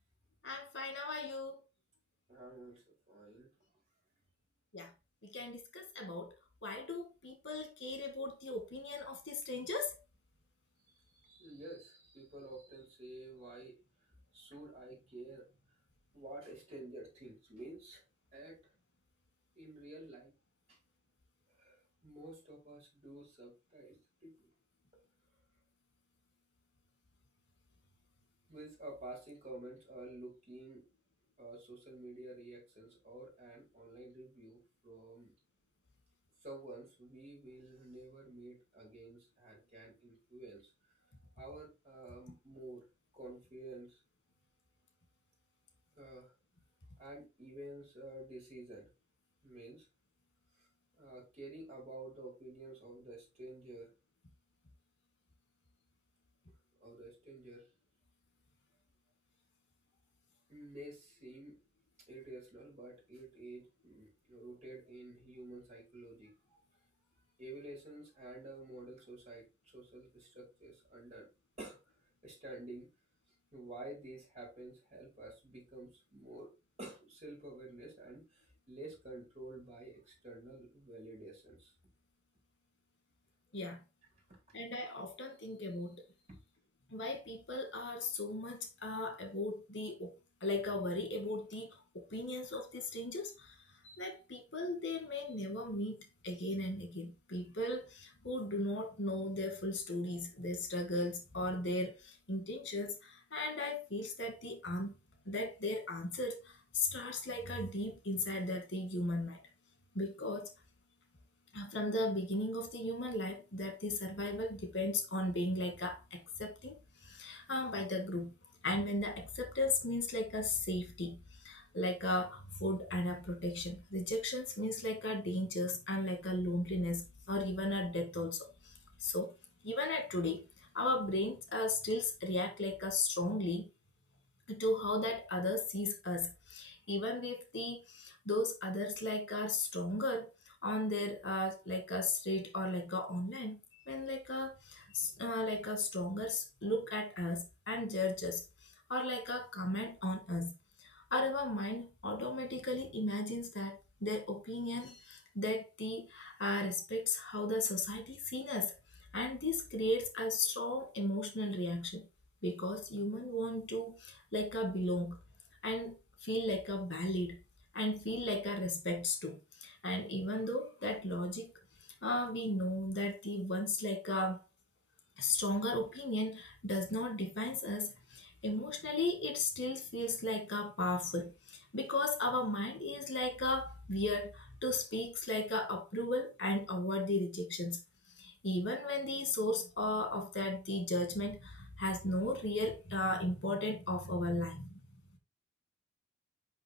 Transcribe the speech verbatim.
I'm fine. How are you? I'm also fine. Yeah, we can discuss about why do people care about the opinion of the strangers? Yes, people often say, why should I care what a stranger thinks means? And in real life, most of us do sometimes. People with a passing comments or looking uh, social media reactions or an online review from someone we will never meet again and can influence our um, mood, confidence, uh, and even uh, decision. Means uh, caring about the opinions of the stranger of the stranger may seem irrational, but it is mm, rooted in human psychology, evaluations, and uh, model society, social structures. Understanding why this happens help us becomes more self-awareness and less controlled by external validations. Yeah, and I often think about why people are so much uh, about the op- like a worry about the opinions of the strangers that people they may never meet again and again, people who do not know their full stories, their struggles or their intentions. And I feels that the an- that their answers starts like a deep inside that the human mind, because from the beginning of the human life that the survival depends on being like a accepting uh, by the group. And when the acceptance means like a safety, like a food and a protection, rejections means like a dangers and like a loneliness or even a death also. So even at today our brains are still react like a strongly to how that other sees us, even if the those others like are stronger on their uh, like a street or like a online, when like a s- uh, like a stronger s- look at us and judge us or like a comment on us, our mind automatically imagines that their opinion that the uh, respects how the society sees us. And this creates a strong emotional reaction because human want to like a belong and feel like a valid and feel like a respects too. And even though that logic, uh, we know that the ones like a stronger opinion does not define us emotionally, it still feels like a powerful because our mind is like a weird to speaks like a approval and avoid the rejections, even when the source uh, of that the judgment has no real uh, importance of our life.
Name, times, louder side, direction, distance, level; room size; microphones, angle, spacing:
voice 1, 0.4-1.6 4.7-4.9 5.3-6.3 6.6-10.0 83.5-83.8 84.5-86.0 86.9-90.1 90.4-91.7 91.9-93.3 93.8-96.0 96.2-104.9 105.3-106.4 106.7-109.4 109.9-110.5 111.5-116.7 117.0-118.3 118.6-121.2 121.4-128.5 129.0-129.3 129.6-130.4 130.7-133.7 134.5-140.3 140.6-143.6 143.9-148.4 148.9-150.5 151.1-158.7 159.1-162.0 162.4-165.2 165.6-166.0 166.2-167.4 167.7-171.5 172.0-174.4 175.2-187.8 188.2-194.8, left 2 dB, 80° left, 2.2 m, -36 dB
voice 2, 2.3-3.5 11.1-13.8 14.3-15.6 16.1-18.0 18.3-18.7 19.6-20.3 21.6-24.0 24.2-24.5 28.5-30.8 31.4-35.3 36.4-40.7 41.4-42.8 43.1-44.0 46.0-46.3 47.0-48.9 49.4-49.8 51.0-53.9 56.8-57.6 60.5-61.6 62.1-66.3 67.4-71.3 71.6-71.8 72.2-72.9 73.5-76.5 76.8-78.3 78.7-81.7, right 2 dB, 40° right, 4.1 m, -50 dB
5.8 x 5.6 x 3.7 m
head